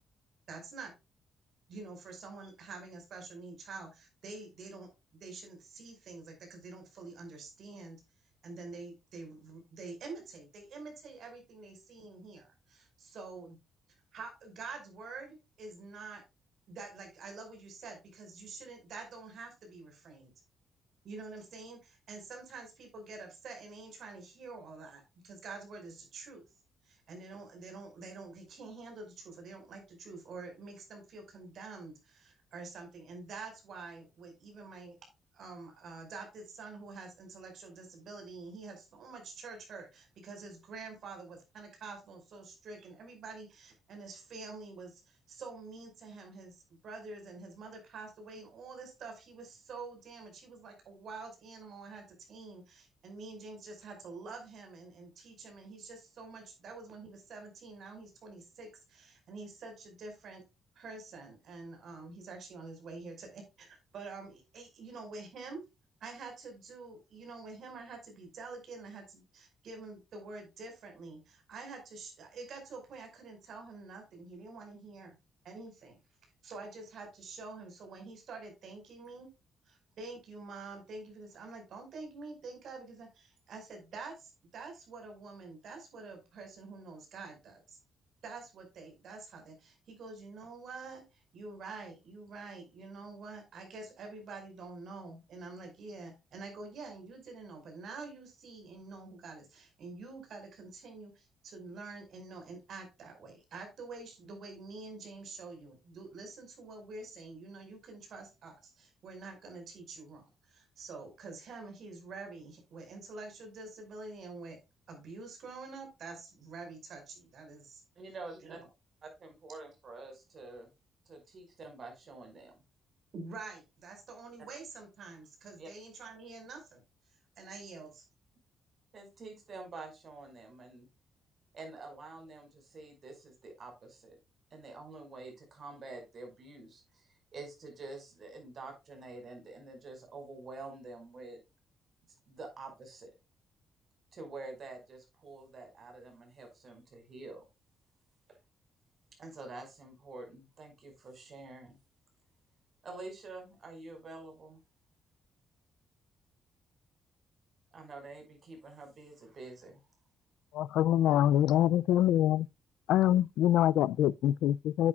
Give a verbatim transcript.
That's not, you know, for someone having a special need child, they they don't they shouldn't see things like that because they don't fully understand, and then they they they imitate they imitate everything they see and hear. So how God's word is not that, like, I love what you said, because you shouldn't, that don't have to be refrained. You know what I'm saying? And sometimes people get upset and they ain't trying to hear all that, because God's word is the truth. And they don't, they don't, they don't, they can't handle the truth, or they don't like the truth, or it makes them feel condemned or something. And that's why with even my um, uh, adopted son who has intellectual disability, he has so much church hurt because his grandfather was Pentecostal and so strict, and everybody and his family was so mean to him. His brothers and his mother passed away and all this stuff. He was so damaged. He was like a wild animal I had to tame, and me and James just had to love him and, and teach him. And he's just so much, that was when he was seventeen, now he's twenty-six, and he's such a different person. And um, he's actually on his way here today. But um, you know, with him, I had to do, you know, with him, I had to be delicate, and I had to give him the word differently. I had to, sh it got to a point I couldn't tell him nothing. He didn't want to hear anything. So I just had to show him. So when he started thanking me, thank you, Mom, thank you for this, I'm like, don't thank me, thank God, because I, I said, that's, that's what a woman, that's what a person who knows God does. That's what they, that's how they, he goes, you know what? You're right. You're right. You know what? I guess everybody don't know. And I'm like, yeah. And I go, yeah, and you didn't know. But now you see and know who God is. And you got to continue to learn and know and act that way. Act the way, the way me and James show you. Do, listen to what we're saying. You know, you can trust us. We're not going to teach you wrong. So, because him, he's very, with intellectual disability and with abuse growing up, that's very touchy. That is, you know, you know. That's important for us to to teach them by showing them. Right. That's the only way sometimes, because yeah. they ain't trying to hear nothing. And I yield. Just teach them by showing them and and allowing them to see this is the opposite. And the only way to combat the abuse is to just indoctrinate and, and to just overwhelm them with the opposite, to where that just pulls that out of them and helps them to heal. And so that's important. Thank you for sharing. Alicia, are you available? I know they be keeping her busy, busy. Well, for me now, you know, to come in. Um, you know, I got bits and pieces.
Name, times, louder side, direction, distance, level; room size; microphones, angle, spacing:
voice 1, 0.5-0.9 1.7-4.9 5.2-8.0 8.4-13.6 14.1-16.2 16.7-20.3 21.0-26.4 26.8-35.0 35.3-60.4 60.7-65.6 66.0-75.2 75.4-76.0 76.4-79.3 79.7-87.8 88.2-114.6 114.9-117.8 118.4-118.6 123.1-126.8 127.4-128.0, right 3 dB, 65° right, 5.0 m, -47 dB
voice 2, 117.9-118.6 119.0-120.7 121.0-122.5 125.6-125.7 128.9-130.9 131.5-134.2 134.5-141.4 142.3-143.1 144.1-147.4 149.2-151.8 152.8-154.6 157.7-159.8, right 3 dB, 50° right, 5.2 m, -47 dB
voice 3, 160.5-162.5 162.9-164.9, left 12 dB, 85° left, 0.3 m, -25 dB
10.0 x 8.7 x 2.3 m
cardioid pair, 90°, 0 cm